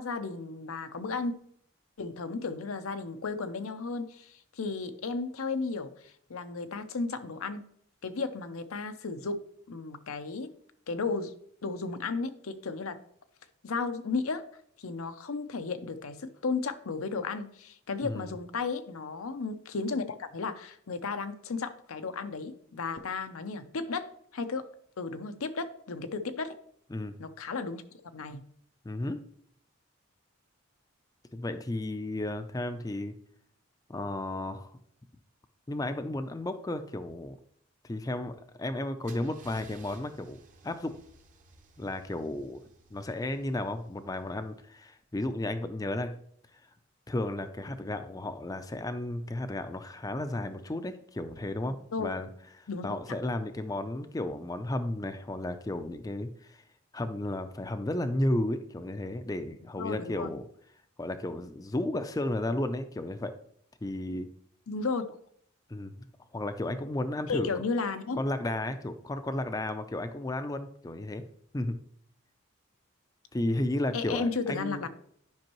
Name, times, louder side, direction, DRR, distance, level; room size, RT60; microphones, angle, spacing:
voice 1, 0.0-1.3 2.0-7.6 8.0-10.5 10.9-11.3 11.6-13.0 13.6-14.4 14.8-24.6 25.0-26.5 27.2-27.8 28.1-28.4 51.6-52.3 52.7-53.0 59.8-60.3 64.7-65.2 67.3-68.2 73.9-74.9, left 4 dB, 90° left, 9 dB, 0.7 m, -34 dB
voice 2, 18.0-18.3 26.9-27.2 28.8-29.2 31.3-33.1 33.9-34.8 35.7-37.4 37.8-40.4 40.6-41.0 41.8-42.6 42.9-46.1 46.5-46.6 47.1-52.3 52.6-56.6 56.9-60.4 61.0-63.4 63.8-64.3 65.7-66.0 66.3-67.5 68.2-71.2 71.5-71.8 73.3-74.9, left 1 dB, 15° left, 9 dB, 0.4 m, -33 dB
Car / Engine starting / Idling, 39.0-44.9, right 4 dB, 40° right, 0.8 m, -57 dB
10.5 x 5.4 x 3.0 m, 0.64 s
head